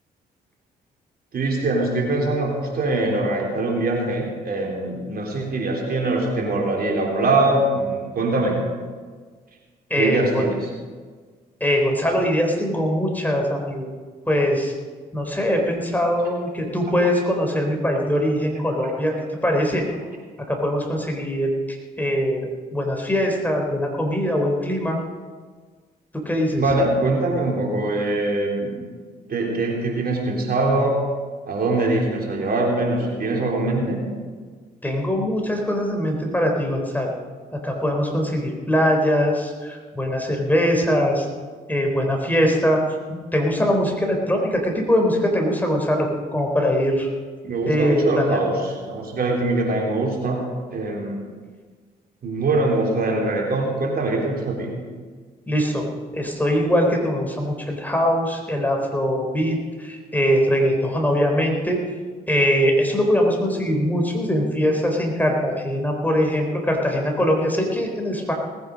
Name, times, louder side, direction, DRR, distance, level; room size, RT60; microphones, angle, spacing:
voice 1, 1.3-8.6 10.0-10.7 26.6-28.7 29.3-31.0 31.5-34.0 47.4-50.4 50.7-51.2 52.2-54.7, right 2 dB, 55° right, 0 dB, 3.5 m, -23 dB
voice 2, 9.9-10.5 11.6-13.9 14.3-14.7 15.1-19.1 19.4-19.8 20.4-21.5 22.0-25.0 26.1-26.6 34.8-37.2 37.5-41.3 41.7-42.8 43.3-47.1 47.6-48.5 55.5-55.9 56.1-61.8 62.3-68.3, equal, 10° left, 1 dB, 4.0 m, -22 dB
19.0 x 9.4 x 5.3 m, 1.5 s
hypercardioid pair, 45°, 19 cm